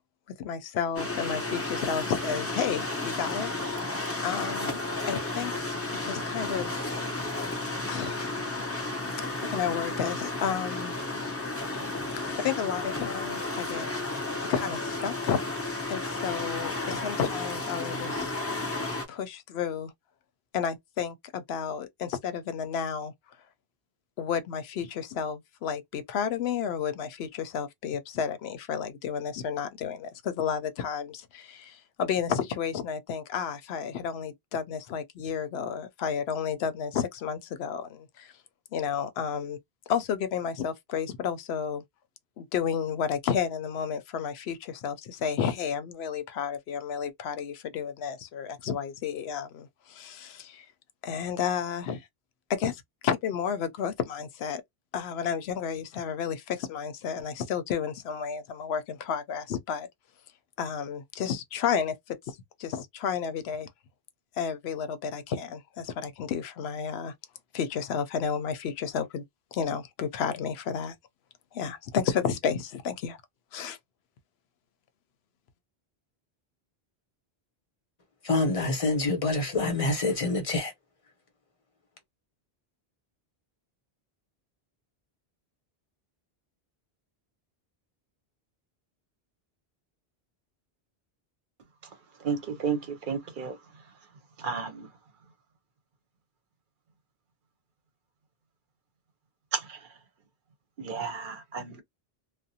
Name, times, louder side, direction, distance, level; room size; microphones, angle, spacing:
voice 1, 0.4-3.5 3.8-3.9 4.2-4.8 5.1-5.5 5.9-6.7 7.9-8.5 9.4-10.9 12.4-13.9 14.4-15.4 15.9-18.3 19.1-19.9 20.5-23.1 24.2-38.3 38.7-39.6 39.9-41.8 42.4-50.7 51.0-52.1 52.5-54.6 54.9-59.9 60.6-63.7 64.4-67.1 67.5-69.2 69.5-70.9 71.5-73.2 73.5-73.8, left 7 dB, 85° left, 0.8 m, -31 dB
sound 1, 1.0-19.1, left 2 dB, 20° left, 0.5 m, -33 dB
voice 2, 78.2-80.7, left 2 dB, 35° left, 0.9 m, -26 dB
voice 3, 92.2-92.8 93.1-93.6 94.4-94.9 99.5-99.8 100.8-101.8, right 6 dB, 60° right, 0.7 m, -32 dB
2.5 x 2.1 x 2.7 m
omnidirectional pair, 1.0 m